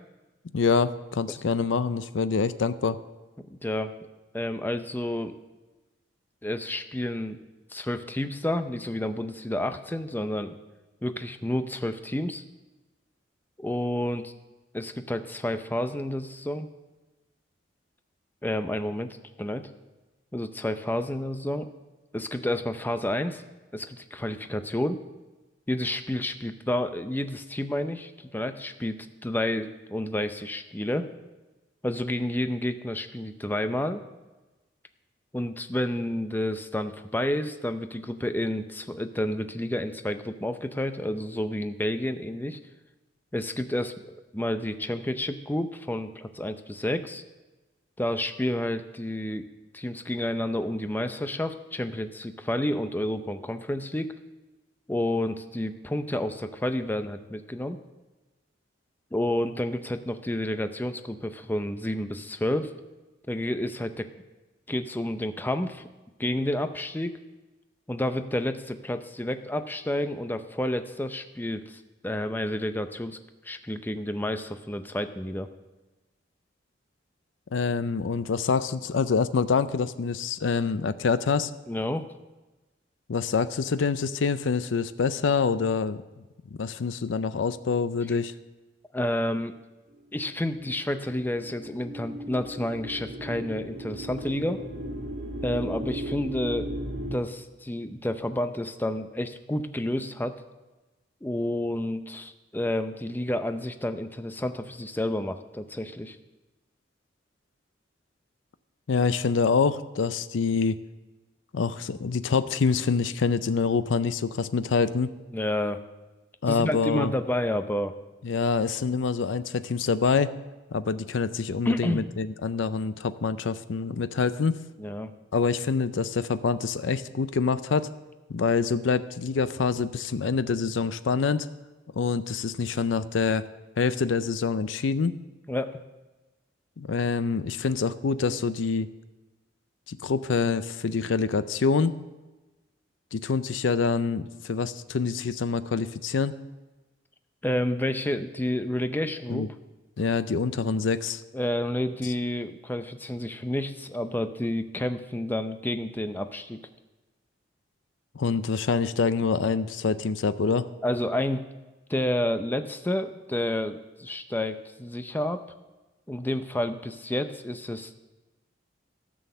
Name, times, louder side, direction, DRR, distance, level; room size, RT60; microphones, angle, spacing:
voice 1, 0.5-3.0 77.5-81.5 83.1-86.0 86.6-88.3 108.9-110.8 111.5-115.1 116.4-117.1 118.2-120.3 120.7-124.6 125.3-127.9 128.3-131.5 132.0-133.4 133.8-135.2 136.8-138.9 139.9-142.0 143.1-146.3 149.3-149.5 150.0-151.2 152.0-152.1 158.2-160.7, left 5 dB, 80° left, 14 dB, 0.5 m, -26 dB
voice 2, 3.5-3.9 4.3-5.4 6.4-7.4 7.7-10.5 11.0-12.4 13.6-14.3 14.7-16.7 18.4-19.1 19.4-19.7 20.3-21.7 22.1-23.4 23.7-25.0 25.7-29.0 29.2-31.1 31.8-34.0 35.3-42.6 43.3-47.2 48.0-49.5 49.7-54.1 54.9-57.8 59.1-62.7 63.3-64.1 64.7-65.9 66.2-67.2 67.9-73.2 73.4-75.5 81.7-82.1 88.1-88.2 88.9-89.5 90.1-94.6 95.4-96.7 97.1-100.3 101.2-106.2 115.3-115.8 116.5-117.9 121.6-122.1 124.8-125.1 135.5-135.8 147.4-149.5 151.3-156.6 160.8-161.4 161.9-165.4 166.1-167.9, left 1 dB, 10° left, 9 dB, 0.5 m, -30 dB
sound 1, 89.9-97.2, right 1 dB, 80° right, 2.0 m, -36 dB
13.0 x 6.3 x 6.7 m, 1.1 s
head